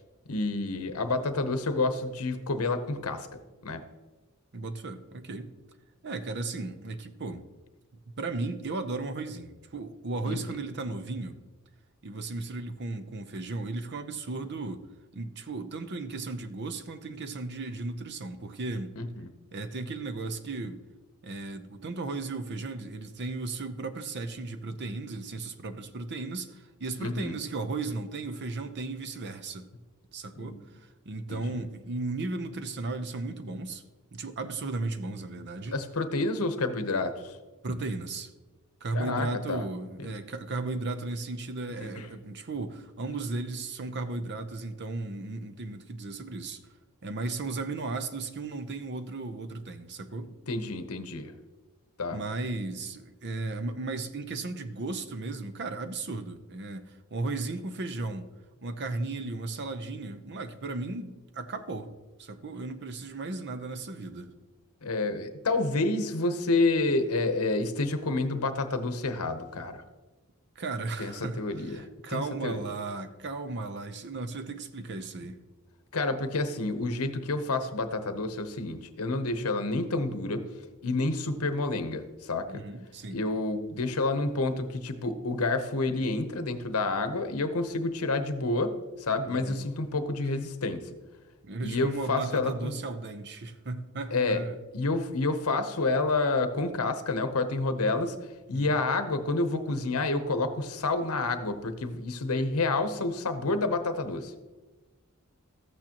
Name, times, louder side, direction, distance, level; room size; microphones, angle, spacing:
voice 1, 0.3-3.3 3.6-3.8 10.3-10.4 19.0-19.3 27.0-27.4 30.4-30.6 31.3-31.4 35.7-37.4 38.9-39.6 42.0-42.1 50.5-51.3 52.0-52.2 64.8-69.8 71.0-72.6 75.9-80.4 80.8-82.6 83.1-88.7 89.0-90.9 91.6-92.7 94.1-94.4 94.7-98.1 98.5-104.3, left 3 dB, 70° left, 0.9 m, -29 dB
voice 2, 4.5-5.5 6.0-7.5 8.2-11.4 12.0-14.9 15.1-18.9 19.5-20.8 21.2-29.7 30.1-33.8 34.1-35.8 37.6-38.3 38.8-46.6 47.0-50.3 52.1-58.3 58.6-61.9 62.2-64.3 70.6-75.4 82.5-83.2 89.3-89.7 91.4-94.6 98.5-98.8, right 3 dB, 50° right, 0.7 m, -35 dB
13.5 x 8.7 x 3.0 m
head